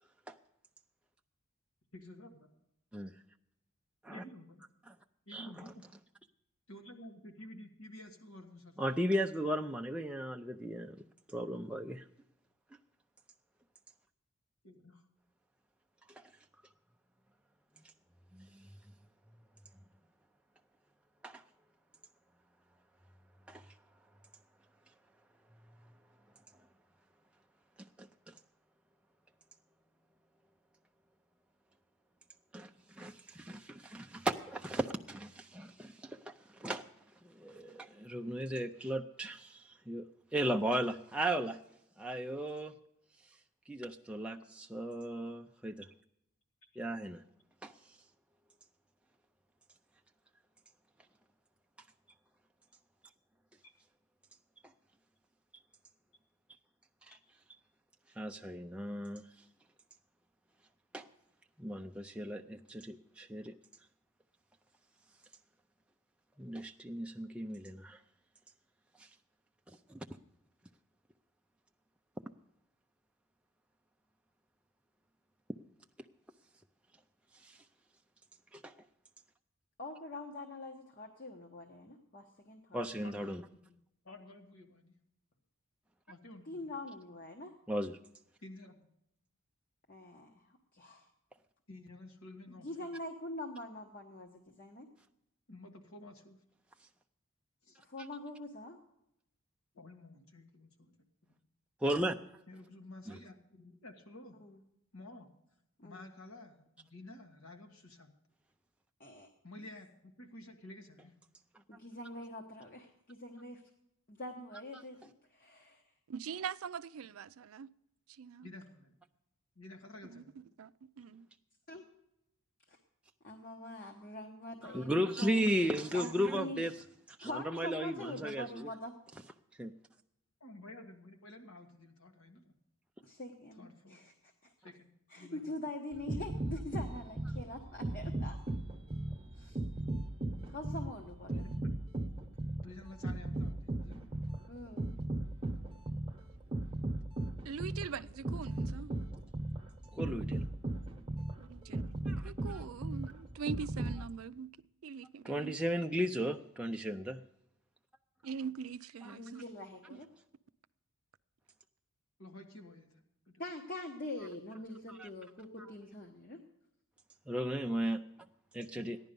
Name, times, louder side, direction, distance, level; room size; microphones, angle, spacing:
voice 1, 1.9-2.5 4.1-4.6 5.3-5.8 6.7-9.3 14.6-15.1 46.6-46.7 53.6-53.7 57.1-57.2 83.0-83.7 84.0-85.0 86.1-86.6 88.4-88.9 91.7-92.9 95.5-96.4 97.6-97.8 99.7-101.0 101.2-101.4 102.5-104.4 104.9-105.3 105.8-108.1 109.4-111.2 118.4-118.9 119.6-120.3 130.4-132.5 133.6-134.0 134.6-134.9 135.2-135.6 140.3-140.5 141.3-141.8 142.6-144.1 162.2-162.9 163.3-163.4, left 1 dB, 75° left, 1.6 m, -52 dB
voice 2, 8.8-11.0 11.3-12.0 16.2-16.3 18.3-18.5 21.2-21.4 23.5-23.6 28.0-28.3 32.5-32.7 33.0-36.3 36.6-36.9 37.2-40.1 40.3-41.6 42.0-42.7 43.7-45.9 46.8-47.2 47.6-47.7 57.1-57.2 58.2-59.2 60.9-61.1 61.6-63.6 66.4-68.0 69.0-69.1 69.9-70.0 77.3-77.6 78.5-78.7 82.7-83.4 87.7-88.0 101.8-102.2 103.1-103.2 124.6-126.7 127.1-128.7 129.6-129.7 149.9-150.4 152.1-152.6 155.2-157.2 164.9-165.1 167.3-168.0 168.5-169.0, equal, 5° right, 0.4 m, -36 dB
voice 3, 79.8-82.8 86.4-87.5 89.9-91.1 92.5-94.9 97.8-98.8 104.4-104.6 105.8-106.0 109.0-109.3 111.7-113.6 114.1-115.0 115.3-115.8 121.7-121.8 122.7-122.8 123.2-125.5 125.9-126.6 127.2-129.0 133.0-134.5 135.1-138.4 139.4-139.6 140.5-141.4 144.5-145.0 159.0-160.1 163.4-166.4, left 1 dB, 40° left, 1.1 m, -44 dB
voice 4, 116.1-117.7 118.1-118.5 120.0-120.2 120.6-121.3 147.4-149.0 151.4-154.5 154.8-155.6 158.2-159.4 159.9-160.0, right 6 dB, 80° right, 0.4 m, -42 dB
sound 1, 135.9-154.0, right 1 dB, 25° right, 1.0 m, -37 dB
15.0 x 10.5 x 5.3 m
head